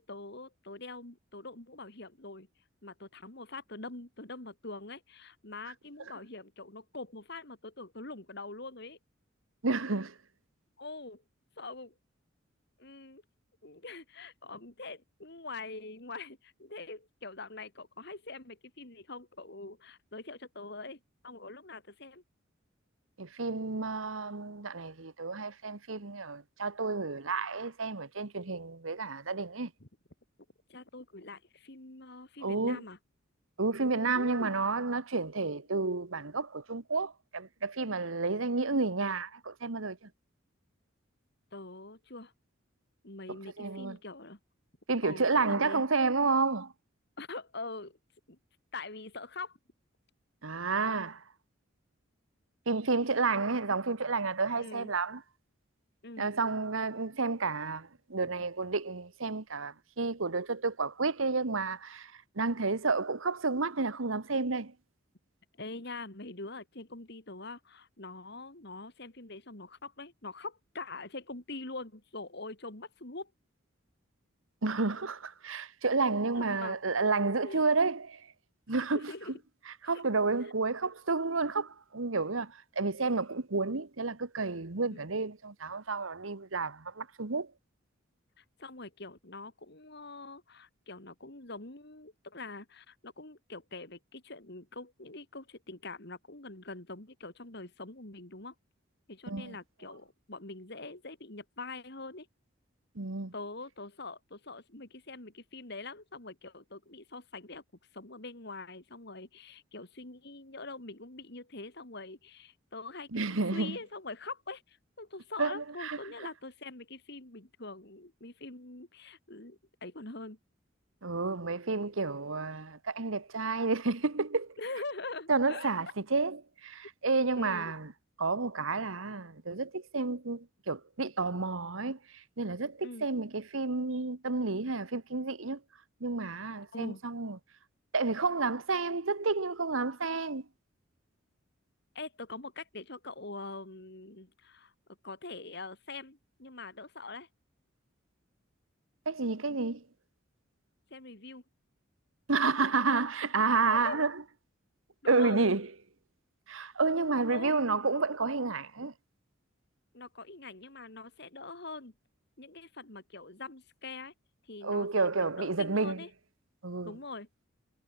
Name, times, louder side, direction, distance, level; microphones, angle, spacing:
voice 1, 0.0-2.5 2.8-9.0 10.8-11.2 11.6-11.9 12.8-13.2 13.6-22.2 29.8-29.9 30.7-33.0 34.1-34.5 41.5-42.3 43.0-44.4 45.0-45.8 47.2-48.0 48.3-48.4 48.7-49.6 54.6-54.9 56.0-56.3 65.6-73.3 76.3-76.8 77.4-77.7 78.7-79.4 79.8-80.0 84.9-85.1 88.4-98.5 99.1-102.3 103.3-107.6 107.9-120.4 124.6-125.7 127.4-127.7 132.8-133.1 136.7-137.0 141.9-144.7 145.0-147.3 150.9-151.4 153.7-154.0 155.0-155.4 157.3-157.5 159.9-161.9 162.4-164.1 164.4-166.1 166.8-167.3, left 3 dB, 55° left, 3.1 m, -44 dB
voice 2, 9.6-10.2 23.2-29.7 32.4-32.8 33.6-40.1 43.6-44.0 44.9-46.7 50.4-51.2 52.7-55.2 56.2-64.7 74.6-78.2 78.7-79.1 79.8-87.5 99.3-99.6 102.9-103.3 113.1-113.8 115.4-116.0 121.0-124.5 125.3-127.9 128.2-135.6 136.0-137.4 137.9-140.4 149.0-149.8 152.3-154.1 155.1-155.7 156.5-158.9 164.6-166.0 166.6-166.9, right 3 dB, 85° right, 1.4 m, -30 dB
head